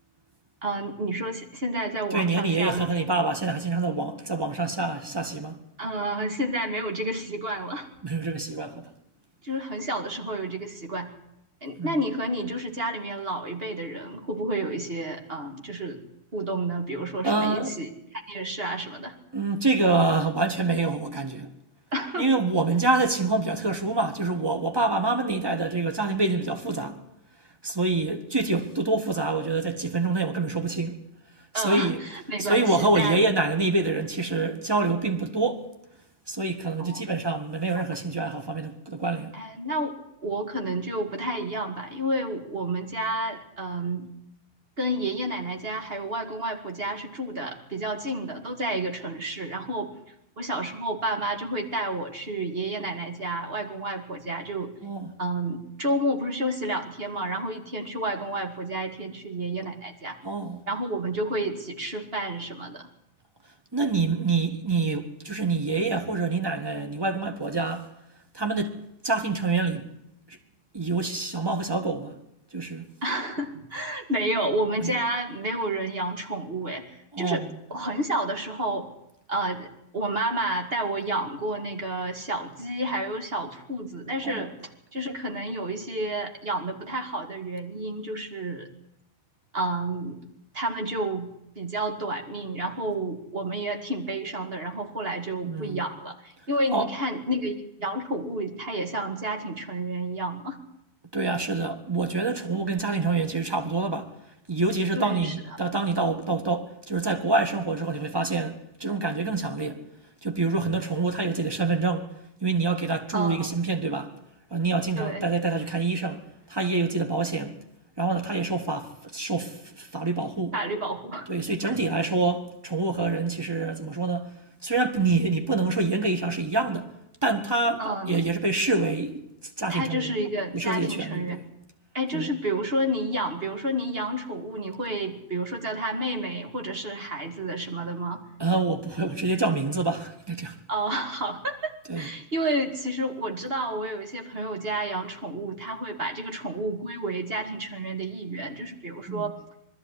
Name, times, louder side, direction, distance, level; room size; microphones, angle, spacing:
voice 1, 0.6-2.9 5.8-7.9 9.4-11.1 11.6-16.0 16.3-17.9 18.1-19.1 21.9-22.3 31.5-33.2 36.8-37.0 39.3-39.9 40.2-44.1 44.8-49.9 50.4-54.7 55.2-60.2 60.7-62.9 73.0-77.4 77.7-78.9 79.3-84.5 84.9-88.7 89.5-90.2 90.5-91.3 91.6-100.6 104.9-105.3 113.1-113.5 115.0-115.2 120.5-121.3 121.6-121.7 127.8-128.2 129.7-131.4 131.9-138.2 140.7-149.3, right 1 dB, 50° right, 2.7 m, -30 dB
voice 2, 2.1-5.6 8.0-8.9 11.8-12.0 17.2-17.8 19.3-21.5 22.2-27.0 27.6-31.0 31.5-32.0 32.4-35.7 36.3-39.4 54.8-55.1 60.2-60.6 63.7-67.9 68.3-69.8 70.3-70.4 70.7-72.1 72.5-72.9 74.8-74.9 77.1-77.6 84.2-84.5 95.4-95.9 96.7-96.9 101.1-104.1 104.5-109.8 110.2-112.1 112.4-114.1 114.5-116.2 116.5-117.5 118.0-120.5 121.3-124.3 124.6-126.9 127.2-129.2 129.6-130.2 130.5-131.4 132.1-132.3 138.4-140.6 141.9-142.1 149.1-149.3, right 3 dB, 20° right, 1.9 m, -26 dB
20.5 x 13.5 x 9.8 m
omnidirectional pair, 1.3 m